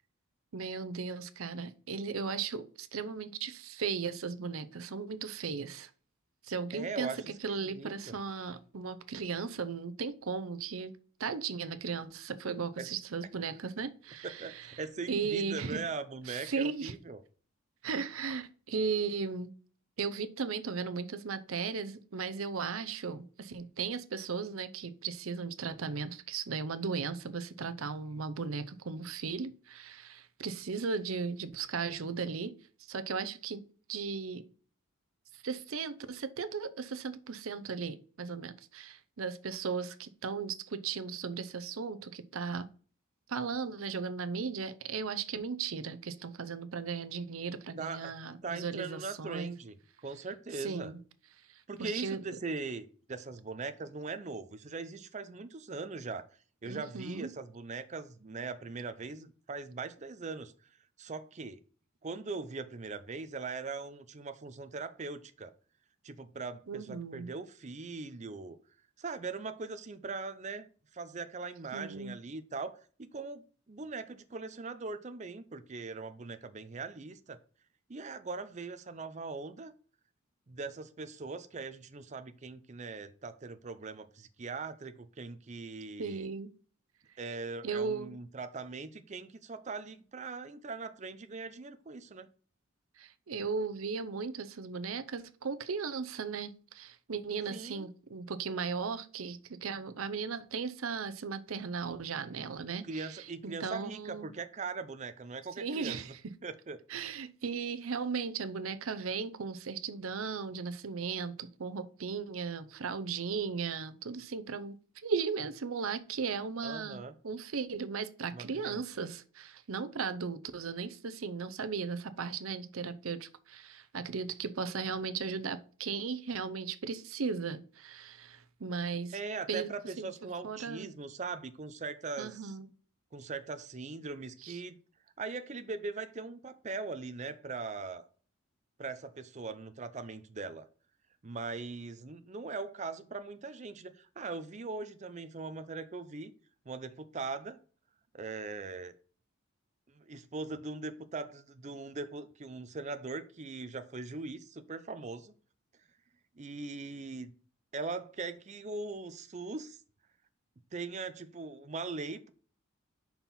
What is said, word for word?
Meu Deus, cara, ele, eu acho extremamente feia essas bonecas, são muito feias. Se alguém É, eu pensa acho que aquilo ali parece esquisito. uma, uma criança, não tem como, que tadinha da criança, se for igual com essas essas bonecas, né? É sem E vida, né? A boneca é sim, horrível. e eu vi também, tô vendo muitas matérias, mas eu acho, assim, tem as pessoas, né, que precisam de tratamento, porque isso daí é uma doença, você tratar uma boneca como filho. Precisa de, de buscar ajuda ali, só que eu acho que de sessenta setenta a sessenta por cento ali, mais ou menos, das pessoas que estão discutindo sobre esse assunto, que está falando, né, jogando na mídia, eu acho que é mentira, que estão fazendo para ganhar dinheiro, para Tá, ganhar tá entrando na visualizações. trend, com certeza. Sim, Porque isso porque desse, dessas bonecas não é novo, isso já existe faz muitos anos já. Eu já vi uhum, essas bonecas, né, a primeira vez faz mais de dez anos. Só que, quando eu vi a primeira vez, ela era um, tinha uma função terapêutica. Tipo, para pessoa que perdeu o uhum, filho, sabe? Era uma coisa assim para, né, fazer aquela imagem sim, ali e tal. E como boneca de colecionador também, porque era uma boneca bem realista. E aí agora veio essa nova onda dessas pessoas que aí a gente não sabe quem que, né, tá tendo problema psiquiátrico, quem que sim. é, é Eu um tratamento e quem que só tá ali pra entrar na trend e ganhar dinheiro com isso, né? Eu via muito essas bonecas com criança, né? Menina Sim, assim, um pouquinho maior, que, que a, a menina tem essa, esse maternal já nela, né? criança e criança rica, Então, porque é cara a boneca, não é qualquer sim. criança. E realmente a boneca vem com certidão de nascimento, com roupinha, fraldinha, tudo assim, para fingir mesmo, simular que é uma, Aham, um filho, mas para uma criança. crianças, não para adultos. Eu nem assim, não sabia dessa parte, né, de terapêutico. Acredito que possa realmente ajudar quem realmente precisa, mas É, até pe- para assim, pessoas de com fora. autismo, sabe? Com certas, Aham, com certas síndromes que aí aquele bebê vai ter um papel ali, né, para para essa pessoa no tratamento dela. Mas n- não é o caso para muita gente, né? Ah, eu vi hoje também, foi uma matéria que eu vi, uma deputada, é, esposa de um deputado, de um, depu- que um senador que já foi juiz, super famoso, e ela quer que o SUS tenha, tipo, uma lei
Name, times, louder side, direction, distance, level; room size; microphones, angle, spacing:
voice 1, 0.5-5.9 6.4-10.9 11.2-14.7 15.1-15.8 16.3-16.9 17.8-19.5 20.0-32.5 32.9-34.4 35.3-42.7 43.3-49.5 50.6-51.0 51.5-52.2 56.7-57.3 66.7-67.3 71.7-72.1 86.0-86.5 87.6-88.1 93.0-104.3 105.6-106.2 106.9-114.7 115.0-129.2 129.5-129.7 130.0-130.1 130.4-130.9 132.2-132.7 134.4-134.6, right 5 dB, 90° right, 0.6 m, -36 dB
voice 2, 6.7-8.1 12.8-12.9 14.2-17.2 47.8-48.1 48.4-49.7 50.0-50.9 51.7-56.3 56.6-60.5 61.0-61.6 62.0-65.5 66.0-68.6 69.0-70.7 70.9-77.4 77.9-79.7 80.5-86.3 87.2-92.3 97.5-97.9 102.9-106.0 106.4-106.8 116.6-117.2 118.3-118.8 129.1-132.5 133.1-134.8 135.2-138.1 138.8-140.7 141.2-146.3 146.7-147.6 148.1-149.0 149.9-155.3 156.4-157.3 157.7-159.8 160.7-162.3, right 4 dB, 35° right, 0.5 m, -40 dB
5.5 x 4.4 x 5.5 m
head